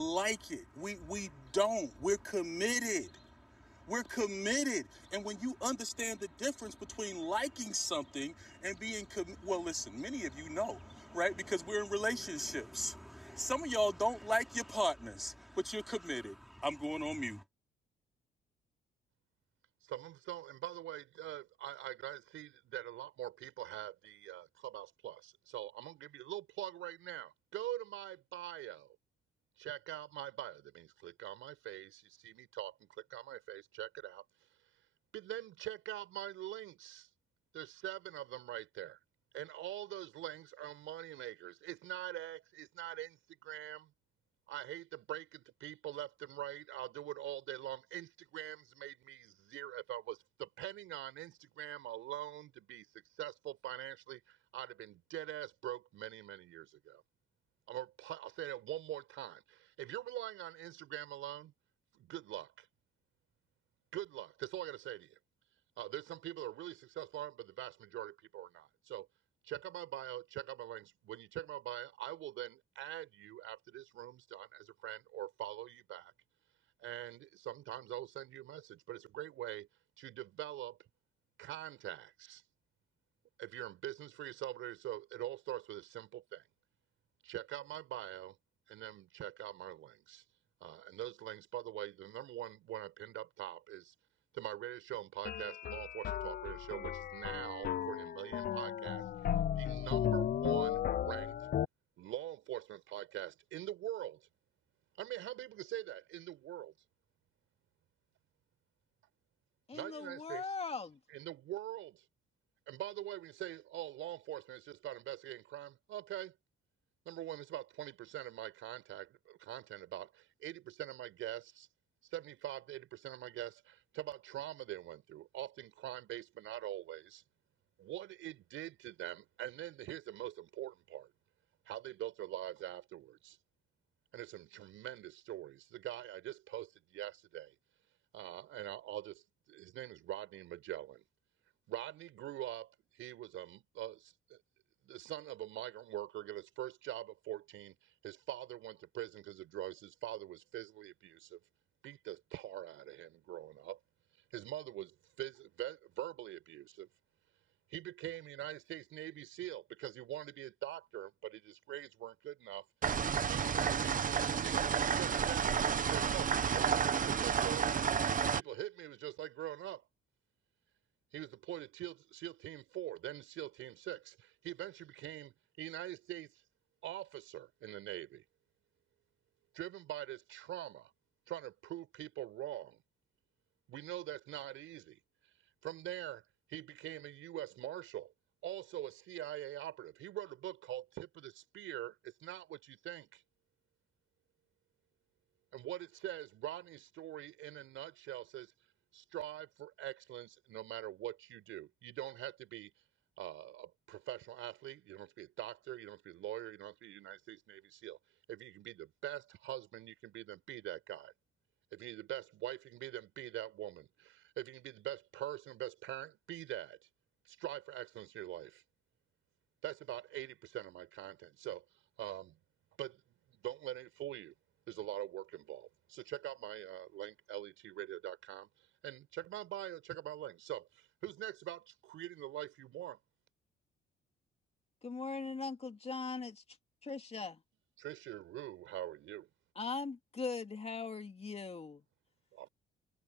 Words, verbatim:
like it. We, we don't. We're committed. We're committed. And when you understand the difference between liking something and being committed, well, listen, many of you know, right? Because we're in relationships. Some of y'all don't like your partners, but you're committed. I'm going on mute. Some of them don't. And by the way, uh, I, I got to see that a lot more people have the uh, Clubhouse Plus. So I'm going to give you a little plug right now. Go to my bio. Check out my bio. That means click on my face. You see me talking, click on my face. Check it out. But then check out my links. There's seven of them right there. And all those links are money makers. It's not X. It's not Instagram. I hate to break it to people left and right. I'll do it all day long. Instagram's made me zero. If I was depending on Instagram alone to be successful financially, I'd have been dead-ass broke many, many years ago. I'm gonna, I'll say that one more time. If you're relying on Instagram alone, good luck. Good luck. That's all I got to say to you. Uh, there's some people that are really successful on it, but the vast majority of people are not. So check out my bio, check out my links. When you check out my bio, I will then add you after this room's done as a friend or follow you back. And sometimes I'll send you a message, but it's a great way to develop contacts. If you're in business for yourself, so it all starts with a simple thing. Check out my bio and then check out my links. Uh, and those links, by the way, the number one one I pinned up top is to my radio show and podcast, the Law Enforcement Talk Radio Show, which is now, according to Million Podcasts, the number one ranked law enforcement podcast in the world. I mean, how many people can say that? In the world. In Not the United world. States, in the world. And by the way, when you say, oh, law enforcement is just about investigating crime, okay. Number one, it's about twenty percent of my contact content, about eighty percent of my guests, seventy-five to eighty percent of my guests, talk about trauma they went through, often crime-based, but not always, what it did to them, and then here's the most important part, how they built their lives afterwards. And there's some tremendous stories. The guy I just posted yesterday, uh, and I'll, I'll just, his name is Rodney Magellan. Rodney grew up, he was a, a the son of a migrant worker, got his first job at fourteen. His father went to prison because of drugs. His father was physically abusive, beat the tar out of him growing up. His mother was phys- verbally abusive. He became a United States Navy SEAL because he wanted to be a doctor, but his grades weren't good enough. People hit me, it was just like growing up. He was deployed to SEAL Team four, then SEAL Team six. He eventually became a United States officer in the Navy, driven by this trauma, trying to prove people wrong. We know that's not easy. From there, he became a U S Marshal, also a C I A operative. He wrote a book called Tip of the Spear, It's Not What You Think. And what it says, Rodney's story in a nutshell says, strive for excellence no matter what you do. You don't have to be uh, a professional athlete. You don't have to be a doctor. You don't have to be a lawyer. You don't have to be a United States Navy SEAL. If you can be the best husband you can be, then be that guy. If you need the best wife you can be, then be that woman. If you can be the best person, best parent, be that. Strive for excellence in your life. That's about eighty percent of my content. So, um, but don't let it fool you. There's a lot of work involved. So check out my uh, link, let radio dot com, and check out my bio, check out my links. So who's next about creating the life you want? Good morning, Uncle John. It's Trisha. Trisha Rue, how are you? I'm good. How are you?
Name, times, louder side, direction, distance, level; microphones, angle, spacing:
voice 1, 0.0-17.4, equal, ahead, 3.0 m, -37 dB
voice 2, 19.8-29.0 29.6-34.2 35.1-37.1 37.5-39.0 39.3-43.9 44.5-57.0 57.7-61.5 61.9-62.7 63.9-65.2 65.8-69.1 69.4-76.1 76.8-79.7 80.0-80.8 81.4-82.4 83.4-86.4 87.2-88.4 88.7-90.2 90.6-93.9 94.3-99.0 99.3-101.4 102.0-104.3 105.0-106.7 109.7-110.4 111.1-112.0 112.7-116.4 117.0-121.7 122.1-127.2 127.8-131.1 131.7-133.4 134.1-137.5 138.1-141.0 141.7-144.4 144.8-151.4 151.8-153.8 154.3-156.9 157.7-162.7 163.1-167.9 168.3-169.8 171.1-176.4 176.8-178.2 179.5-180.9 181.3-182.8 183.7-185.0 185.6-186.2 186.5-188.1 188.4-193.2 195.5-198.5 198.9-202.7 203.2-208.0 208.3-211.1 211.7-216.8 217.2-218.6 219.6-221.6 222.0-222.4 222.8-223.0 223.3-224.3 224.7-233.0 237.8-239.3 242.3-242.5, right 13 dB, 85° right, 6.5 m, -44 dB
sound 1, 95.2-101.6, left 10 dB, 50° left, 0.5 m, -35 dB
voice 3, 109.7-111.0 234.8-236.6 236.8-237.4 239.6-241.8, left 4 dB, 30° left, 2.3 m, -40 dB
sound 2, 162.8-168.4, right 7 dB, 40° right, 0.9 m, -31 dB
cardioid pair, 90°, 20 cm